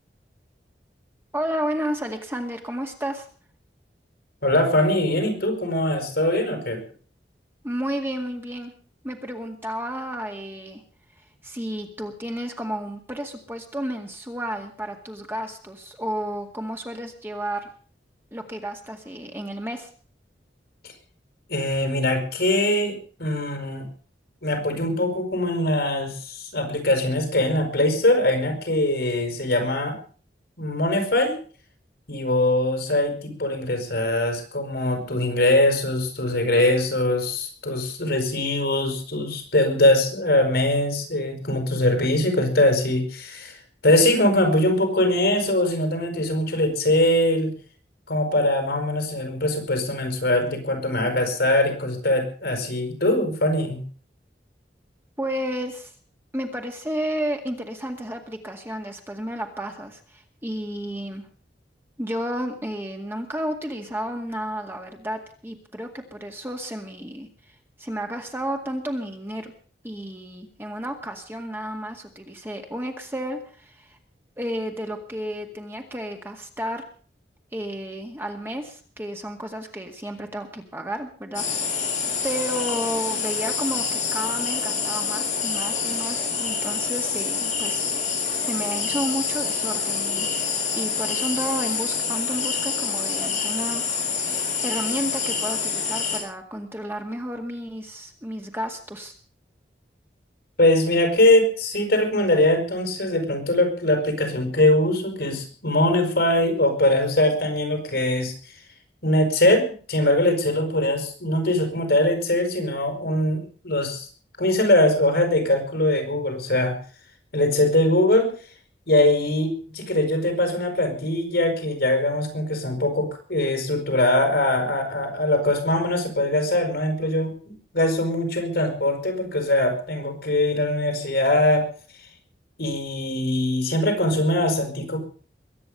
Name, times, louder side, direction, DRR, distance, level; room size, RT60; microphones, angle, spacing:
voice 1, 1.3-3.3 7.6-8.7 9.0-10.8 11.4-17.7 18.3-19.9 55.2-55.9 56.3-61.3 62.0-67.3 67.8-69.5 69.8-74.0 74.4-76.8 77.5-87.9 88.4-90.3 90.7-99.2, equal, 15° right, 3 dB, 2.0 m, -32 dB
voice 2, 4.4-6.8 21.5-23.9 24.4-30.0 30.6-31.4 32.1-43.6 43.8-47.5 48.1-53.8 100.6-108.6 109.0-114.1 114.4-116.7 117.3-118.3 118.9-131.7 132.6-135.0, left 1 dB, 65° left, 5 dB, 5.8 m, -22 dB
sound 1, 81.3-96.2, left 5 dB, 40° left, 7.1 m, -27 dB
22.0 x 9.6 x 6.8 m, 0.44 s
head